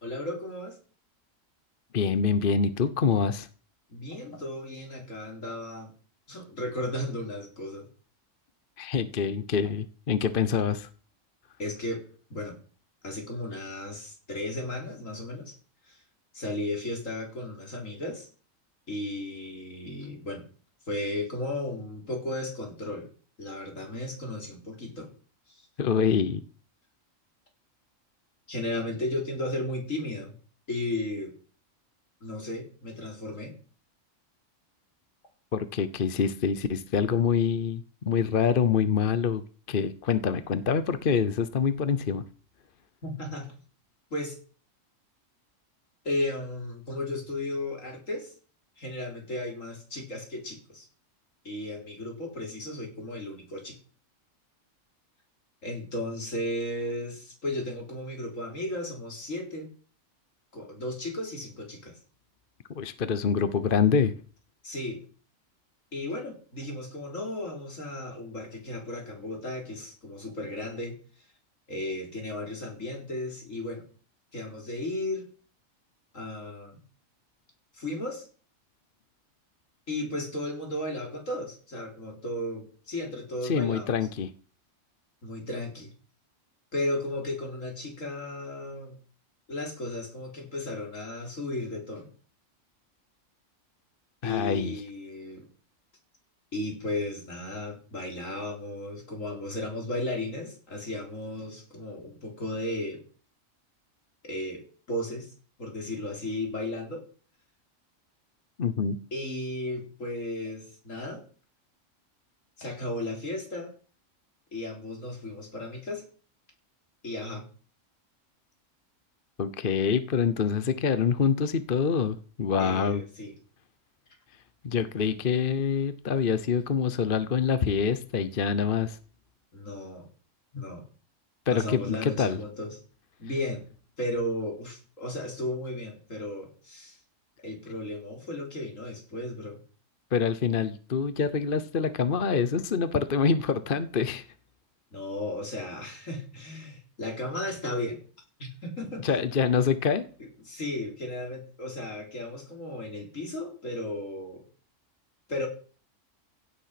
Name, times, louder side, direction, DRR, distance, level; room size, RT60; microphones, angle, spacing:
voice 1, 0.0-0.8 3.9-5.9 6.3-7.9 11.6-12.0 12.3-12.6 13.0-15.5 15.9-16.0 16.3-18.3 18.9-20.4 20.9-23.1 23.4-25.1 25.5-25.7 28.5-30.3 30.7-31.3 32.2-33.6 43.0-43.5 44.1-44.4 46.0-48.3 48.8-50.9 51.4-53.8 55.6-59.7 60.5-62.0 64.6-65.0 65.9-71.0 71.7-73.8 74.3-75.3 76.1-76.8 77.7-78.3 79.9-83.9 85.2-85.9 86.7-89.0 89.5-92.1 94.2-95.5 96.5-103.0 104.2-104.6 104.9-105.3 105.6-107.0 109.1-111.2 112.6-113.7 114.5-116.0 117.0-117.4 122.6-123.3 129.5-130.1 130.5-130.8 131.5-132.8 133.2-133.6 134.0-137.0 137.4-139.6 144.9-148.0 148.4-149.1 150.5-154.4 155.3-155.5, left 1 dB, 80° left, 1 dB, 4.3 m, -34 dB
voice 2, 1.9-3.5 8.8-10.9 25.8-26.4 35.5-39.4 39.7-42.2 62.7-64.1 83.4-84.3 94.2-94.8 108.6-109.0 119.4-123.0 124.6-129.0 130.5-130.6 131.5-132.4 140.1-144.2 149.0-150.0, left 6 dB, 45° left, 12 dB, 1.0 m, -26 dB
16.0 x 9.8 x 5.9 m, 0.41 s
omnidirectional pair, 1.3 m